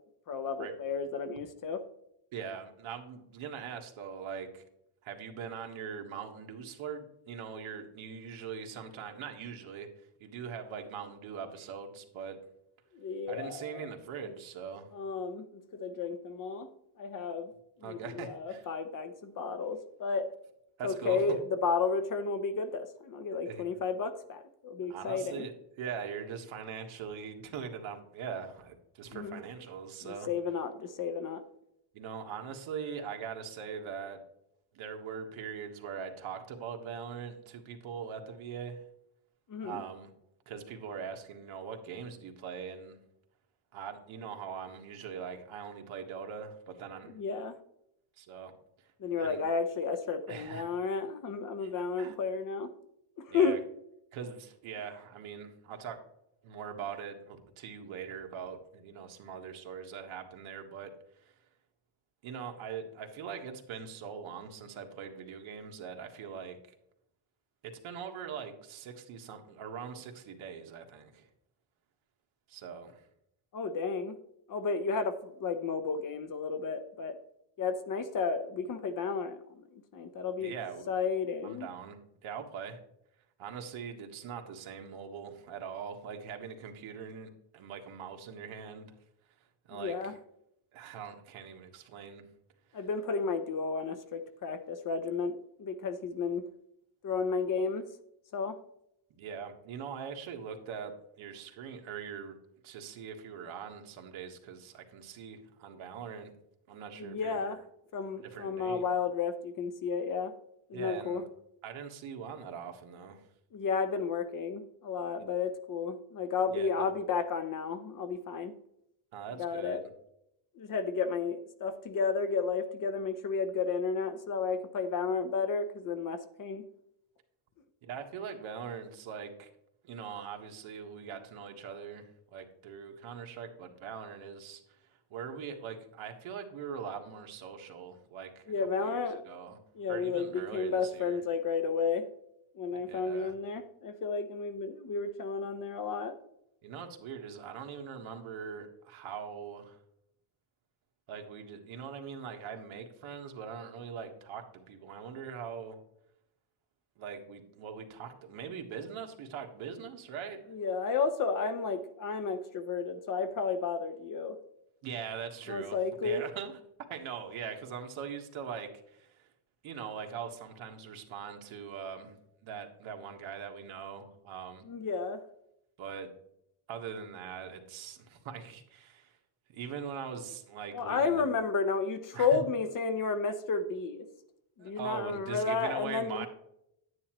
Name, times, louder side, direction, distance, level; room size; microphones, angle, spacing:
voice 1, 0.3-1.8 12.9-13.9 14.9-16.7 17.0-17.5 17.8-20.3 20.8-25.5 29.1-29.4 30.0-31.4 39.5-39.8 47.1-47.5 49.0-52.7 53.2-53.6 73.5-74.2 74.5-77.2 77.6-79.6 79.9-80.5 80.9-81.7 89.7-90.1 92.7-96.5 97.0-97.9 98.3-98.6 107.0-107.6 107.9-110.3 110.7-111.2 113.5-118.5 119.4-119.8 120.6-126.7 138.5-139.2 139.7-142.1 142.5-146.2 160.5-164.4 165.5-166.2 174.7-175.2 180.7-184.1 184.6-186.3, left 5 dB, 40° left, 0.8 m, -32 dB
voice 2, 2.3-4.6 5.0-12.4 13.3-14.9 17.8-18.6 20.8-21.4 23.4-23.6 24.9-30.3 31.9-34.2 34.7-38.8 39.6-40.1 40.5-43.0 43.7-47.1 48.2-48.5 48.8-49.4 50.3-50.7 51.6-52.2 53.3-53.6 54.1-56.0 56.4-61.3 62.2-66.6 67.6-71.3 72.5-73.1 80.4-80.9 81.4-82.8 83.4-88.9 89.7-90.1 90.7-92.2 92.7-92.8 99.1-102.4 102.6-106.3 106.7-107.5 108.2-108.9 110.7-111.2 111.6-113.3 116.5-116.9 119.1-119.8 127.8-129.5 129.8-138.5 138.8-139.6 139.9-141.2 142.9-143.3 146.6-149.8 151.1-155.8 157.0-160.5 164.8-166.6 166.9-169.3 169.6-174.7 175.8-176.1 176.7-179.2 179.5-181.2 182.1-182.4 184.6-186.3, right 7 dB, 75° right, 1.5 m, -42 dB
9.9 x 9.6 x 3.0 m
cardioid pair, 155°, 48 cm